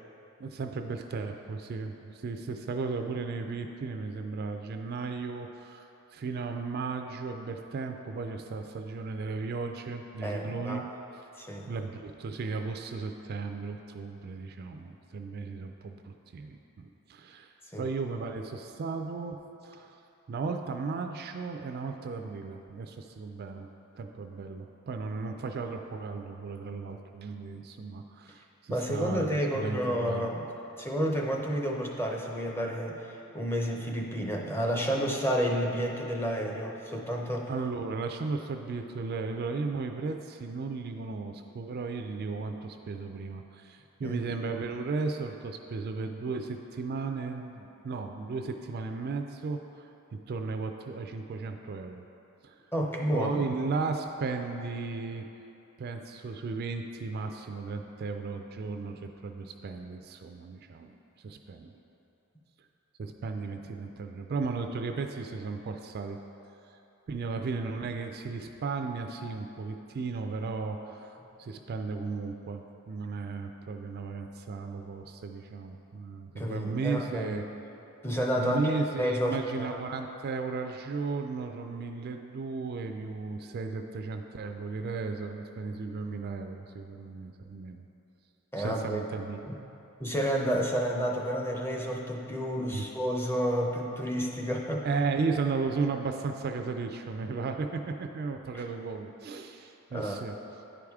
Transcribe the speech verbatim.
È sempre bel tempo, sì. Sì, stessa cosa pure nelle Filippine, mi sembra gennaio fino a maggio è bel tempo, poi c'è stata la stagione delle piogge, dei Eh, cicloni. ah, sì. Quello è brutto, sì, agosto, settembre, ottobre, diciamo, tre mesi sono un po' bruttini. Mm. Sì. Però io mi pare sono stato una volta a maggio e una volta ad aprile, adesso è stato bene, il tempo è bello. Poi non, non faceva troppo caldo pure tra l'altro, quindi insomma si Ma secondo sta, te, si con, poteva fare. eh, secondo te quanto mi devo portare se voglio andare un mese in Filippine? Ah, lasciando stare il biglietto dell'aereo, soltanto... Allora, lasciando stare il biglietto dell'aereo, allora, io mo i prezzi non li conosco, però io ti dico quanto ho speso prima. Io mi Mm, sembra per un resort ho speso per due settimane, no, due settimane e mezzo, intorno ai, quattro- ai cinquecento euro. oh, che buono. Poi là spendi, penso, sui venti, massimo trenta euro al giorno, se proprio spendi, insomma, diciamo, se spendi. Se spendi venti trenta euro. Però mi hanno detto che i prezzi si sono un po' alzati. Quindi alla fine non è che si risparmia, sì, un pochettino, però si spende comunque. Non è proprio una vacanza low cost, diciamo. Eh, Se vai un Capito? E vabbè, mese, tu sei andato un anche in mese, resort. immagina quaranta euro al giorno, sono milleduecento più seicento settecento euro di reso, spendi sui duemila euro, sì, per un mese almeno. E Senza vabbè, contare. tu sarei andato, sarei andato però nel resort più lussuoso, più turistica. Eh, io sono andato su uno abbastanza casareccio, mi pare. Ho pagato poco. Eh sì.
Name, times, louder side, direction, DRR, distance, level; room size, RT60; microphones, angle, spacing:
voice 1, 0.4-10.8 11.7-19.4 19.6-20.0 20.3-23.7 24.0-30.3 37.5-52.0 52.4-52.5 53.1-55.2 55.8-61.0 61.2-61.7 63.0-66.2 67.1-77.4 78.4-87.8 88.6-89.5 92.5-92.9 94.8-100.4, right 4 dB, 45° right, 5 dB, 0.3 m, -35 dB
voice 2, 10.2-10.8 11.4-11.7 17.7-17.9 28.7-30.4 30.8-37.5 44.0-44.2 52.7-53.4 76.4-77.3 78.0-78.6 79.0-79.8 88.5-89.0 89.5-89.6 90.0-94.8 98.5-98.6 99.9-100.2, equal, 10° left, -1 dB, 0.6 m, -30 dB
10.0 x 4.8 x 3.5 m, 3.0 s
head